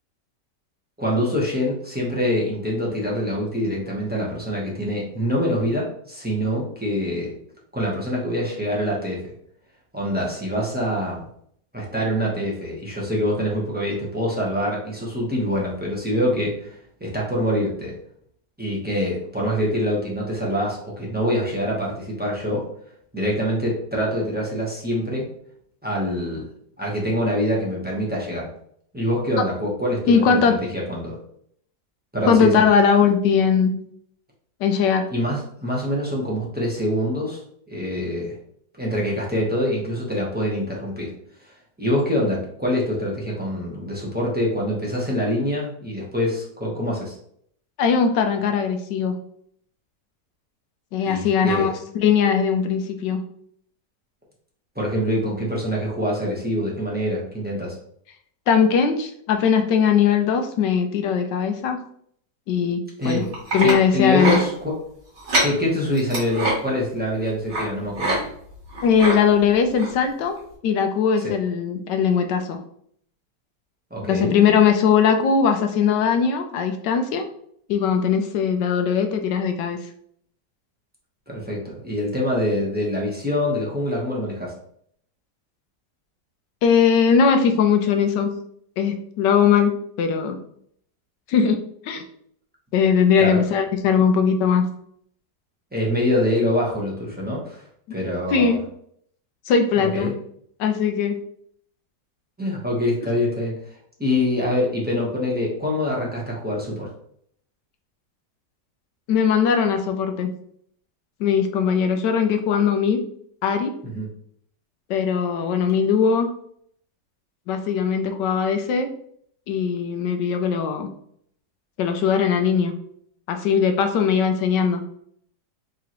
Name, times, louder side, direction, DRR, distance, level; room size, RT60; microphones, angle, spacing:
voice 1, 1.0-7.4 7.7-9.2 9.9-11.2 11.7-17.9 18.6-22.6 23.1-25.2 25.8-26.4 26.8-28.5 28.9-31.2 32.1-32.6 35.1-37.4 37.7-38.4 38.8-41.1 41.8-47.2 51.0-51.7 54.7-57.7 63.0-63.3 63.6-64.7 65.4-68.2 73.9-74.3 81.3-84.5 93.2-93.4 95.7-97.6 97.9-98.6 99.8-100.1 102.4-103.5 104.0-106.9 113.9-114.1, left 1 dB, 10° right, -4 dB, 0.7 m, -25 dB
voice 2, 30.1-30.6 32.3-33.8 34.6-35.0 47.8-49.1 50.9-53.2 58.5-61.8 62.5-63.2 63.5-64.4 68.8-70.3 70.6-72.6 74.1-77.2 77.7-79.8 86.6-88.3 88.8-90.4 91.3-92.0 92.7-94.6 98.3-98.6 99.5-100.1 100.6-101.2 104.4-104.5 109.1-110.3 111.2-113.0 113.4-113.7 114.9-116.3 117.5-118.9 119.5-120.9 121.8-122.7 123.3-124.8, left 6 dB, 80° left, 6 dB, 1.3 m, -20 dB
sound 1, 63.0-63.8 64.2-64.4 65.2-65.5 66.0-66.5 67.5-67.7 68.0-68.2 68.5-69.2 69.8-69.9 70.4-70.5, right 1 dB, 85° right, 2.5 m, -24 dB
4.8 x 3.0 x 3.0 m, 0.66 s
omnidirectional pair, 1.9 m